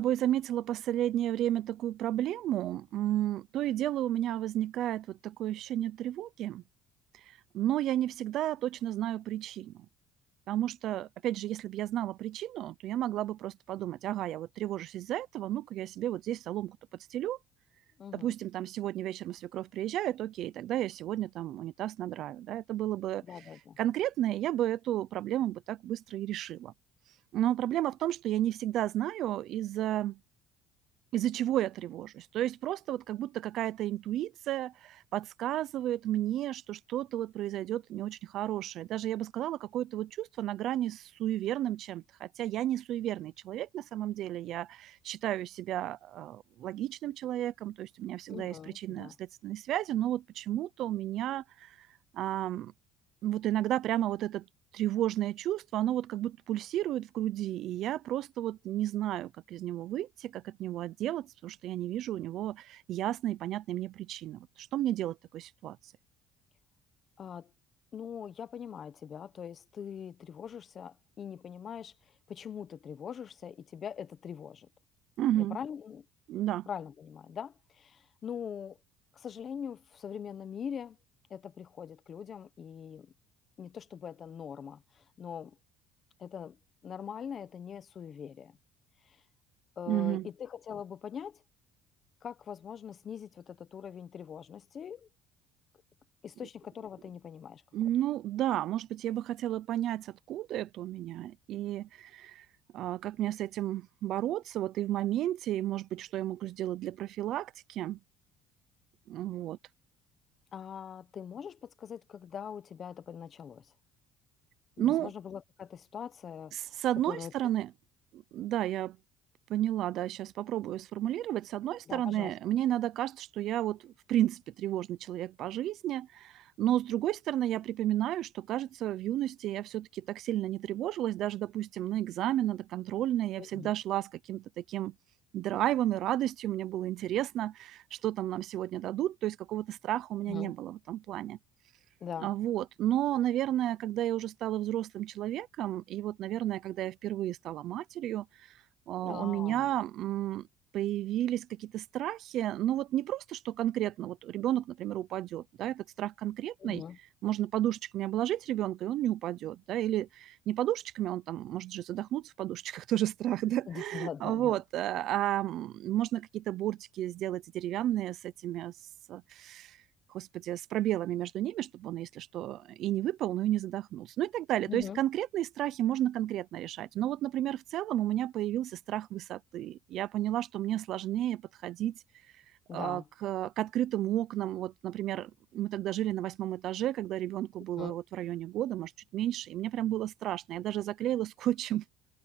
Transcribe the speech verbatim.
Бой заметила последнее время такую проблему. М, то и дело у меня возникает вот такое ощущение тревоги, но я не всегда точно знаю причину. Потому что, опять же, если бы я знала причину, то я могла бы просто подумать: ага, я вот тревожусь из-за этого, ну-ка я себе вот здесь соломку-то подстелю. Мгм. Допустим, там сегодня вечером свекровь приезжает, окей, тогда я сегодня там унитаз надраю, да, это было бы Да-да-да. конкретно, и я бы эту проблему бы так быстро и решила. Но проблема в том, что я не всегда знаю, из-за из-за чего я тревожусь. То есть просто вот как будто какая-то интуиция подсказывает мне, что что-то вот произойдет не очень хорошее. Даже я бы сказала, какое-то вот чувство на грани с суеверным чем-то. Хотя я не суеверный человек на самом деле. Я считаю себя а, логичным человеком, то есть у меня всегда есть Мгм. Да. причинно-следственные связи, но вот почему-то у меня ам, вот иногда прямо вот это тревожное чувство, оно вот как будто пульсирует в груди, и я просто вот не знаю, как из него выйти, как от него отделаться, потому что я не вижу у него ясной и понятной мне причины. Вот что мне делать в такой ситуации? А, ну, я понимаю тебя, то есть ты тревожишься и не понимаешь, почему ты тревожишься, и тебя это тревожит. Я Мгм. правильно, м, Да. правильно понимаю, да? Ну, к сожалению, в современном мире это приходит к людям, и не то чтобы это норма, но это нормально, это не суеверие. Э, И Мгм. ты хотела бы понять, как возможно снизить вот этот уровень тревожности, источник которого ты не понимаешь какой. Ну да, может быть, я бы хотела понять, откуда это у меня и а, как мне с этим бороться вот и в моменте, и, может быть, что я могу сделать для профилактики. Вот. А ты можешь подсказать, когда у тебя это п началось? Ну, Возможно, была какая-то ситуация, С с одной которую ты. стороны, да, я поняла, да, сейчас попробую сформулировать. С одной Да, стороны, пожалуйста. мне иногда кажется, что я вот в принципе тревожный человек по жизни, но с другой стороны, я припоминаю, что, кажется, в юности я все таки так сильно не тревожилась. Даже, допустим, на экзамены, на контрольные я Мгм. всегда шла с каким-то таким драйвом и радостью. Мне было интересно, что там нам сегодня дадут. То есть какого-то страха у меня не Мгм. было в этом плане. А, Да. вот. Но, наверное, когда я уже стала взрослым человеком, и вот, наверное, когда я впервые стала матерью, а, у А, меня, м, появились какие-то страхи. Ну, вот не просто, что конкретно вот ребенок, например, упадет, да, этот страх конкретный. мгм. Можно подушечками обложить ребенка, и он не упадет, да, или не подушечками, он там может же задохнуться в подушечках, тоже страх, да. Да-да-да. Вот, э, а, м, можно какие-то бортики сделать деревянные с этими, с Господи, с пробелами между ними, чтобы он, если что, и не выпал, но и не задохнулся. Ну и так далее. То есть Мгм. конкретные страхи можно конкретно решать. Но вот, например, в целом у меня появился страх высоты. Я поняла, что мне сложнее подходить а, Да. к, к открытым окнам. Вот, например, мы тогда жили на восьмом этаже, когда ребенку Мгм. было вот в районе года, может, чуть меньше, и мне прям было страшно. Я даже заклеила скотчем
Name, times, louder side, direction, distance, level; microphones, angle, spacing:
voice 1, 0.0-6.6 7.5-9.9 10.5-16.8 17.1-17.4 18.1-23.5 23.8-26.7 27.3-30.2 31.1-51.9 52.1-52.7 53.2-54.4 54.7-65.8 75.2-75.6 76.3-76.7 89.9-90.3 97.7-102.4 102.7-108.0 109.1-109.6 114.8-115.1 116.5-117.7 118.1-119.0 119.5-134.9 135.3-141.4 142.2-148.3 148.9-150.5 150.7-156.8 157.2-168.7 169.1-169.8 170.1-181.9 182.7-191.8, right 13 dB, 55° right, 0.6 m, -32 dB
voice 2, 18.0-18.3 23.3-23.8 48.3-49.1 67.2-67.5 67.9-71.9 72.3-74.7 75.4-76.0 76.7-78.8 79.2-81.0 81.3-83.1 83.6-84.8 85.2-85.5 86.2-86.6 86.8-88.5 89.8-91.4 92.2-95.1 96.2-97.6 110.5-113.7 114.8-117.3 121.9-122.3 133.4-133.7 140.3-140.5 142.0-142.3 149.0-149.7 156.6-157.0 163.7-164.5 174.7-175.0 182.7-183.0 187.8-188.0, left 8 dB, 35° left, 1.0 m, -42 dB
cardioid pair, 150°, 0 cm